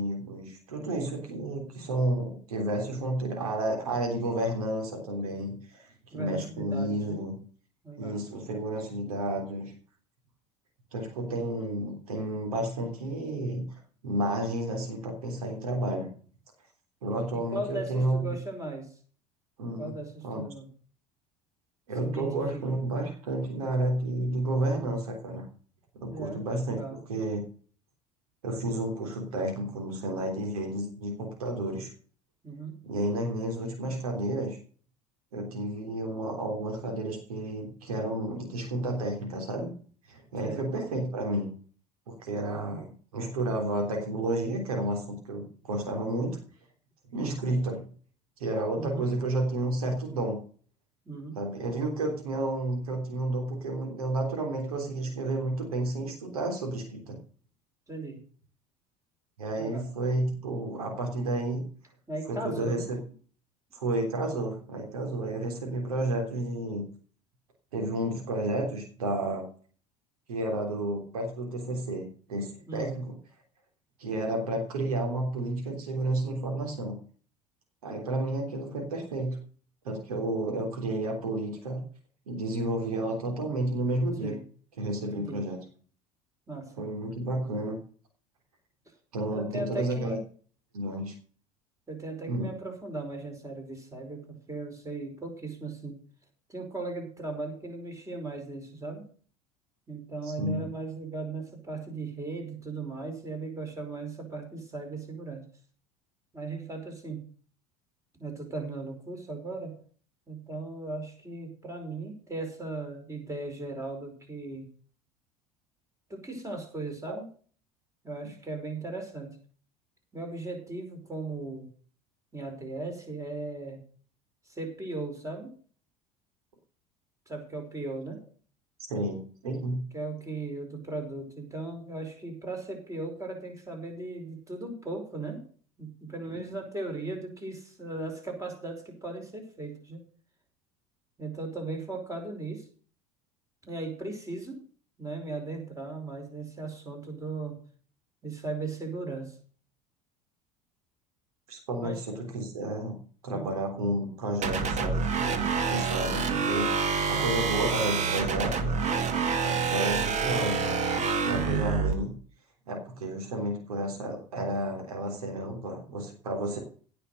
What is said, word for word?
Pois, tudo isso aqui que são diversos conteúdos. A área, a área de governança também, que mexe com isso, isso, segurança de dados. Então, tipo, tem, tem bastante margens assim para pensar em trabalho. Eu E atualmente qual eu dessas tu tenho. gosta mais? Qual hum, dessas ó, tu eu tô se gostando identifica? bastante da área de, de governança, cara. Eu curto É, bastante legal. porque eu fiz um curso técnico no Senai de redes de computadores. Uhum. E aí nas minhas últimas cadeiras, eu tive uma- algumas cadeiras que, que eram de escuta técnica, sabe? E aí foi Sei. perfeito para mim, porque era, misturava a tecnologia, que era um assunto que eu gostava muito, e escrita, que era outra coisa Uhum. que eu já tinha um certo dom, Uhum. sabe? Eu digo que eu tinha um, que eu tinha um dom porque eu, eu naturalmente conseguia escrever muito bem sem estudar sobre escrita. Entendi. E aí Legal. foi, tipo, a partir daí Aí foi quando eu casou, né? recebi, foi, casou, aí casou, aí eu recebi projetos de, teve um dos projetos da, que era do, perto do T C C, desse Hum. técnico, que era para criar uma política de segurança da informação. Aí para mim aquilo foi perfeito, tanto que eu, eu criei a política e desenvolvi ela totalmente no mesmo dia Sei. que eu recebi o Entendi. projeto. Massa. Foi muito bacana, Eu então tem tenho até todas aquelas que, visões. eu tenho até que me Hum, aprofundar mais nessa área de cyber, porque eu sei pouquíssimo assim. Tem um colega de trabalho que ele mexia mais nisso, sabe? Então ele era sim. mais ligado nessa parte de rede e tudo mais, e ele gostava mais dessa parte de cibersegurança. Mas de fato, assim, eu estou terminando o curso agora, então eu acho que para mim ter essa ideia geral do que, do que são as coisas, sabe? Eu acho que é bem interessante. Meu objetivo como em A T S é ser P O, sabe? Sabe o que é o P O, né? Sim, sim, Que é o que o do produto. Então, eu acho que para ser P O, o cara tem que saber de, de tudo um pouco, né? Pelo menos na teoria do que s- as capacidades que podem ser feitas, né? Então, estou bem focado nisso. E aí preciso, né, me adentrar mais nesse assunto do, de cibersegurança. principalmente se Mas, tu quiser trabalhar com projetos, sabe? Sabe? Porque a coisa boa da- do projeto é que, uma coisa ruim é porque justamente por essa era ela ser ampla, você para você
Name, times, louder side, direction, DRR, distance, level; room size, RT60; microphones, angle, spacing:
voice 1, 0.0-7.4 8.0-9.7 10.9-13.6 14.0-16.1 17.0-18.3 19.6-19.9 20.2-20.4 21.9-25.4 25.9-26.8 27.1-27.4 28.4-31.9 32.8-34.6 35.3-39.7 40.1-41.5 42.1-42.9 43.1-46.4 47.1-47.9 48.4-50.4 51.3-57.2 59.4-61.6 62.3-63.0 63.7-66.9 67.7-69.4 70.3-73.2 74.0-77.0 77.8-79.4 79.8-81.8 82.3-84.3 84.8-85.6 86.8-87.8 89.1-90.2 90.7-91.1 92.3-92.5 100.2-100.7 117.1-117.2 128.9-129.8 136.3-136.4 151.5-152.9 153.2-156.7 157.1-158.7 159.4-160.8 161.2-162.1 162.7-166.6, right 1 dB, 70° right, 1 dB, 3.5 m, -31 dB
voice 2, 6.1-7.2 7.8-8.2 17.3-18.9 19.8-20.7 22.0-22.6 26.1-27.0 32.4-32.8 40.4-40.7 42.5-42.8 48.7-49.1 51.1-51.4 57.9-58.2 59.6-59.9 62.1-62.9 72.7-73.0 84.2-84.4 85.1-85.4 86.5-86.9 89.3-90.2 91.9-96.0 96.5-99.1 99.9-105.5 106.3-107.3 108.2-109.8 110.3-114.7 116.1-117.3 118.0-119.4 120.1-121.7 122.3-123.8 124.5-125.5 127.3-128.2 129.9-135.4 135.8-140.0 141.2-142.7 143.6-144.6 145.0-147.6 148.2-149.4 151.8-152.0 153.3-153.5 161.3-161.7, right 3 dB, 15° right, 4 dB, 5.1 m, -37 dB
sound 1, 154.4-161.9, right 5 dB, 35° right, 2.1 m, -27 dB
16.5 x 6.1 x 6.5 m, 0.43 s
figure-of-eight pair, 65°, 19 cm